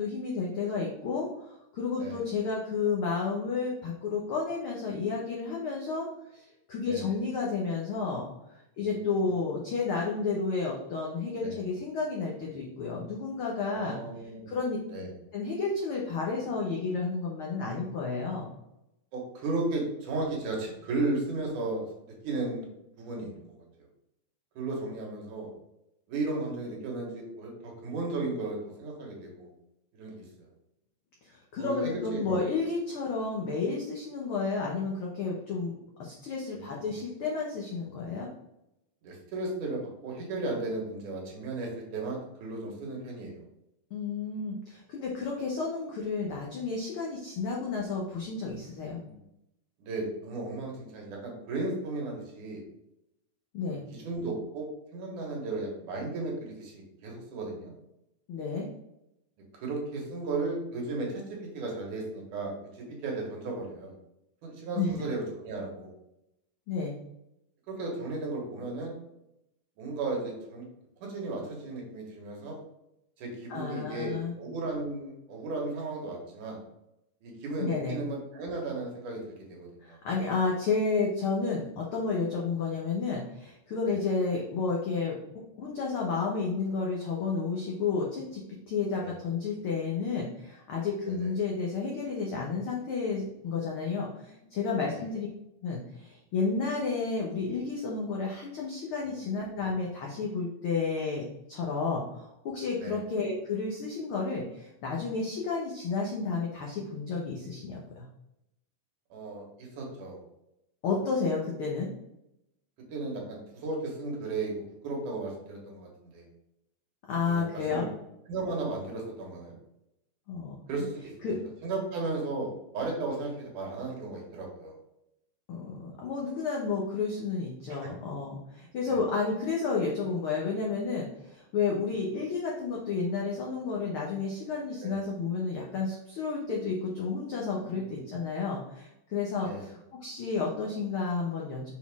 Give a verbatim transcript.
힘이 될 때가 있고 그리고 또 네. 제가 그 마음을 밖으로 꺼내면서 이야기를 하면서 그게 네. 정리가 되면서 이제 또 제 나름대로의 어떤 네. 해결책이 생각이 날 때도 있고요. 누군가가 어. 그런 네. 해결책을 바라서 얘기를 하는 것만은 아닐 거예요. 어 그렇게 정확히 제가 지 글 쓰면서 느끼는 부분이 있는 것 같아요. 글로 정리하면서 왜 이런 감정이 느꼈는지 월 더 근본적인 걸 더 생각하게 되고 이런 게 있어요. 그러면 그러면서 좀 해결책이 뭐 정확히 일기처럼 매일 쓰시는 거예요? 아니면 그렇게 좀 어 스트레스를 받으실 때만 쓰시는 거예요? 네. 스트레스를 받고 해결이 안 되는 문제와 직면했을 때만 글로 좀 쓰는 편이에요. 음. 근데 그렇게 써 놓은 글을 나중에 시간이 지나고 나서 보신 적 있으세요? 네. 너무 엉망진창이 약간 브레인스토밍 하듯이 네. 기준도 없고 생각나는 대로 약간 마인드맵 그리듯이 계속 쓰거든요. 네. 네. 그렇게 쓴 거를 요즘에 챗지피티가 잘 돼 있으니까 그 지피티한테 던져 버려요. 순 시간 순서대로 정리하라고. 네. 그렇게 해서 정리된 걸 보면은 뭔가 이제 정 퍼즐이 맞춰지는 느낌이 들면서 제 기분이 이게 아. 억울한 억울한 상황도 맞지만 이 기분이 네네. 느끼는 건 당연하다는 생각이 들게 되거든요. 아니 아 제 저는 어떤 걸 여쭤본 거냐면은 그거는 네. 이제 뭐 이렇게 호 혼자서 마음에 있는 거를 적어 놓으시고 챗지피티에다가 네. 던질 때에는 아직 그 네네. 문제에 대해서 해결이 되지 않은 상태인 거잖아요. 제가 네. 말씀드린 거는 옛날에 우리 일기 써 놓은 거를 한참 시간이 지난 다음에 다시 볼 때처럼 혹시 네. 그렇게 글을 쓰신 거를 나중에 시간이 지나신 다음에 다시 본 적이 있으시냐고요. 어 있었죠. 어떠세요 그때는? 그때는 약간 두서울 때 쓴 글에 이거 부끄럽다고 말씀드렸던 것 같은데 아 제가 그래요? 말씀을 생각만 하고 안 드렸었던 거나요? 어. 그랬을 수도 그 있습니다. 생각하면서 말했다고 생각해서 말 안 하는 경우가 있더라고요. 어 아 뭐 누구나 뭐 그럴 수는 있죠. 어. 그래서 네. 아니 그래서 여쭤본 거예요. 왜냐면은 왜 우리 일기 같은 것도 옛날에 써 놓은 거를 나중에 시간이 네. 지나서 보면은 약간 쑥스러울 때도 있고 좀 혼자서 그럴 때 있잖아요. 그래서 네. 혹시 어떠신가 한번 여쭤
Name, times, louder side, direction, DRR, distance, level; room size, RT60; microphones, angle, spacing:
voice 1, 0.0-14.0 14.5-14.8 15.3-18.5 31.2-35.7 36.0-38.3 43.9-49.0 53.5-53.8 58.3-58.6 64.7-65.1 66.7-67.0 73.5-74.3 77.6-78.0 79.8-85.2 85.6-88.4 88.7-95.3 95.6-108.1 110.8-111.9 117.1-117.9 120.3-120.5 121.2-121.4 125.5-139.7 140.0-141.7, left 4 dB, 85° left, -2 dB, 1.1 m, -31 dB
voice 2, 6.8-7.2 8.8-9.3 11.4-11.6 13.7-14.5 14.9-15.1 19.1-21.9 22.2-22.7 23.0-23.9 24.6-25.5 26.1-29.5 29.9-30.5 31.6-32.4 36.5-37.0 39.0-43.4 49.0-49.2 49.8-52.6 53.6-57.7 59.6-63.9 64.4-65.9 67.7-68.9 69.8-70.6 71.0-72.6 73.2-76.6 77.2-80.0 83.9-84.0 89.0-89.2 91.1-91.3 94.3-94.5 94.9-95.1 99.0-99.2 102.8-103.0 109.1-110.2 112.9-116.3 117.3-117.9 118.3-119.5 120.7-121.3 121.6-124.7 127.7-127.9 128.9-129.0 134.8-135.0 137.6-138.0 139.4-139.6, right 2 dB, 75° right, -1 dB, 2.8 m, -35 dB
6.6 x 4.0 x 3.6 m, 0.85 s
omnidirectional pair, 3.8 m